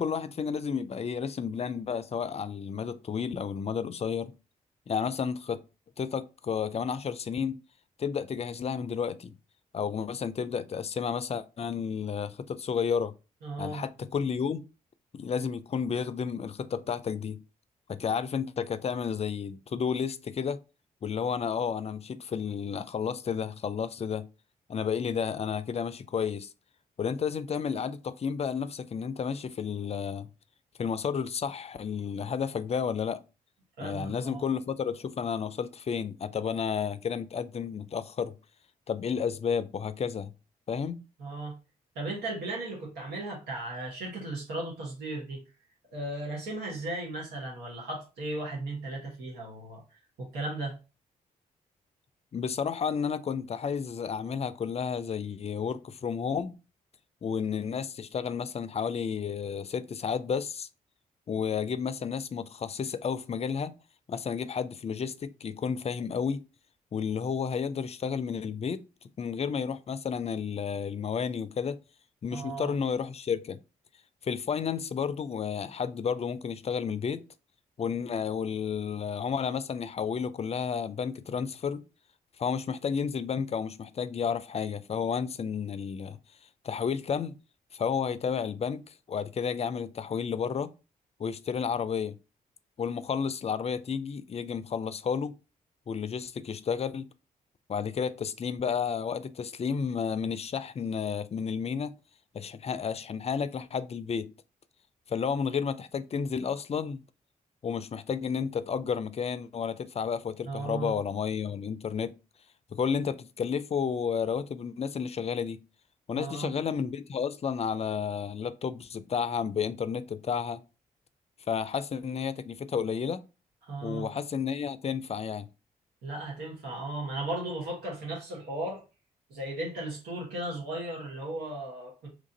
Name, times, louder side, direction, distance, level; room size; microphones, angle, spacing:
voice 1, 0.0-4.3 4.9-5.6 6.0-7.6 8.0-9.3 9.7-13.1 13.6-14.7 15.1-17.4 17.9-20.6 21.0-24.3 24.7-26.5 27.0-30.3 30.8-33.2 33.8-38.4 38.9-40.3 40.7-41.0 52.3-56.5 57.2-60.7 61.3-63.7 64.1-66.4 66.9-68.8 69.2-71.8 72.2-73.6 74.2-77.2 77.8-81.9 82.4-86.2 86.6-87.3 87.7-90.7 91.2-92.2 92.8-95.4 95.9-97.1 97.7-102.0 102.3-104.3 105.1-107.0 107.6-112.1 112.7-115.6 116.1-120.6 121.5-123.2 123.8-125.5, left 6 dB, 40° left, 0.4 m, -31 dB
voice 2, 13.4-13.8 33.8-34.5 41.2-41.5 41.9-45.4 45.9-50.8 72.3-72.7 110.5-110.9 116.1-116.5 123.6-124.1 126.0-128.8 129.3-132.1, right 2 dB, 85° right, 1.2 m, -36 dB
3.2 x 2.5 x 3.8 m
supercardioid pair, 55°, 16 cm